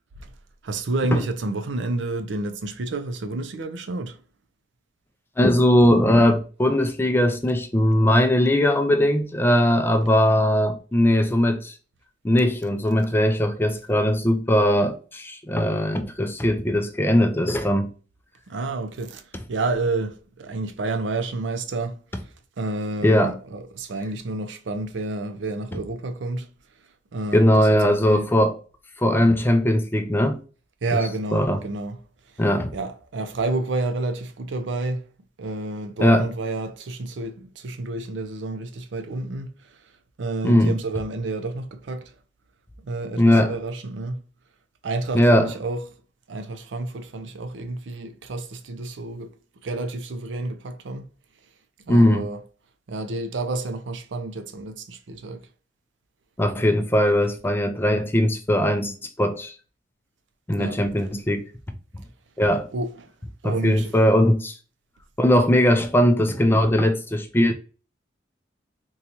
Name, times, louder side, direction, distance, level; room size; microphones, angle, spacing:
voice 1, 0.6-4.2 18.5-26.5 27.1-28.3 29.2-29.3 30.8-32.0 32.3-32.4 32.7-35.0 35.4-39.9 40.2-42.1 42.8-44.2 44.8-45.9 46.3-49.3 49.6-51.1 51.9-52.4 52.9-55.5 60.6-60.8 62.7-63.1 63.4-64.0, right 2 dB, 70° right, 0.5 m, -30 dB
voice 2, 5.4-11.7 12.2-17.9 23.0-23.3 27.3-28.5 29.0-30.4 31.3-31.6 32.4-32.7 36.0-36.3 40.4-40.7 43.2-43.6 45.1-45.5 51.9-52.3 56.4-59.5 60.5-61.4 62.4-62.7 63.4-64.6 65.2-67.5, left 1 dB, 10° left, 0.4 m, -19 dB
4.0 x 2.3 x 2.8 m
head